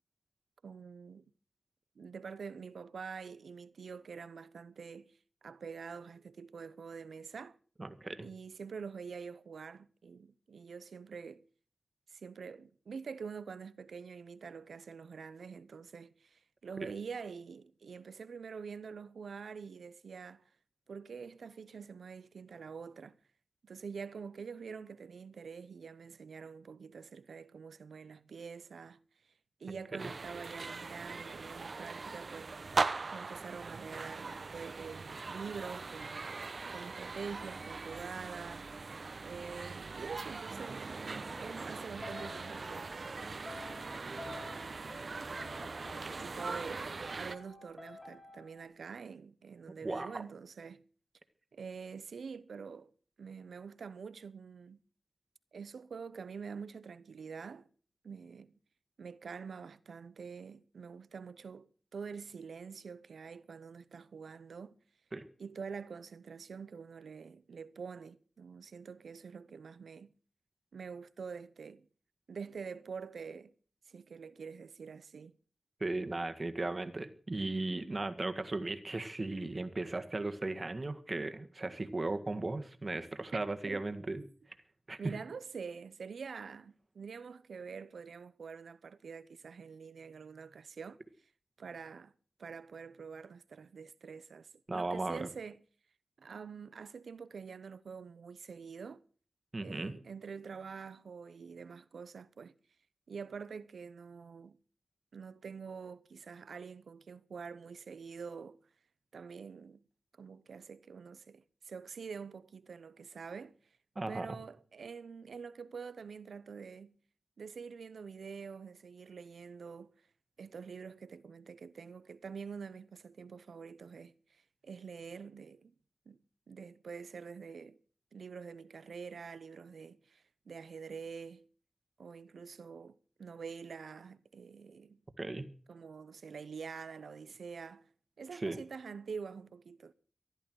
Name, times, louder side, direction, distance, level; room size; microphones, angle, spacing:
voice 1, 0.6-1.2 2.0-7.6 8.2-11.4 12.1-20.5 20.9-23.2 23.6-29.0 29.6-32.5 33.1-36.4 36.7-38.7 39.2-41.1 41.4-43.0 46.2-46.8 47.1-50.8 51.5-52.9 53.2-54.8 55.5-57.7 58.0-58.5 59.0-64.8 65.4-70.1 70.7-71.9 72.3-73.5 73.9-75.3 83.3-83.4 83.7-83.8 85.0-91.0 91.6-92.1 92.4-95.6 96.2-99.0 99.6-102.5 103.1-104.6 105.1-108.6 109.1-109.8 110.2-113.6 114.1-117.0 117.4-119.9 120.4-125.7 126.1-126.2 126.5-127.8 128.1-131.5 132.0-135.0 135.7-137.9 138.2-139.9, right 5 dB, 85° right, 0.8 m, -46 dB
voice 2, 7.8-8.3 16.8-16.9 29.7-30.1 49.8-50.2 65.1-65.2 75.8-84.2 84.9-85.2 94.7-95.3 99.5-99.9 114.0-114.4 135.2-135.5 138.3-138.6, right 2 dB, 40° right, 1.8 m, -37 dB
sound 1, 30.0-47.4, right 4 dB, 60° right, 1.1 m, -40 dB
sound 2, 41.1-48.7, left 2 dB, 35° left, 6.3 m, -51 dB
15.0 x 11.5 x 6.3 m
cardioid pair, 55°, 0 cm